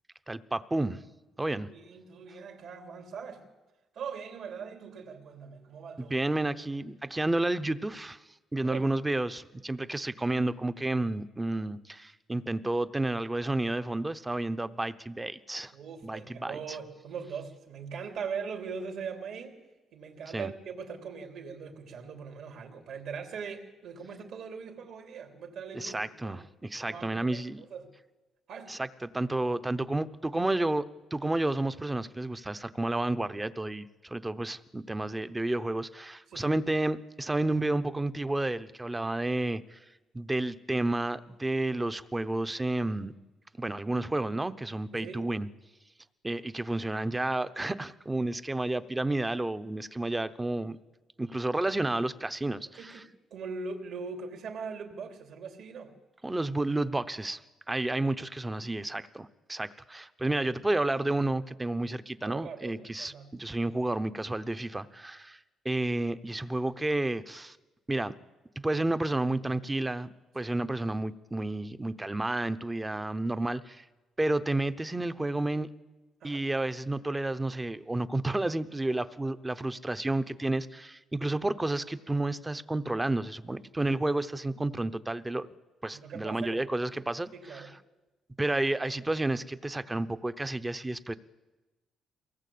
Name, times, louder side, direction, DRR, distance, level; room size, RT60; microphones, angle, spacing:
voice 1, 0.3-1.0 1.4-1.7 6.0-8.2 8.5-15.7 16.0-16.6 20.3-20.5 25.7-27.6 28.7-39.8 40.1-43.1 43.6-45.5 46.2-50.8 51.2-53.0 56.2-57.4 57.7-65.4 65.6-67.6 67.9-68.1 68.6-70.1 70.3-73.8 74.2-75.7 76.2-85.5 85.8-87.6 88.4-91.2, right 2 dB, 10° right, 13 dB, 0.8 m, -31 dB
voice 2, 1.4-3.4 3.9-6.2 8.6-8.9 15.7-19.5 19.9-25.9 26.2-26.4 26.9-27.9 28.5-28.8 36.3-36.6 44.9-45.2 52.7-55.9 62.2-63.3 70.4-70.5 76.2-76.4 85.9-86.9 87.3-87.7, right 5 dB, 70° right, 4 dB, 3.1 m, -41 dB
23.5 x 18.5 x 8.6 m, 1.1 s
cardioid pair, 140°, 0 cm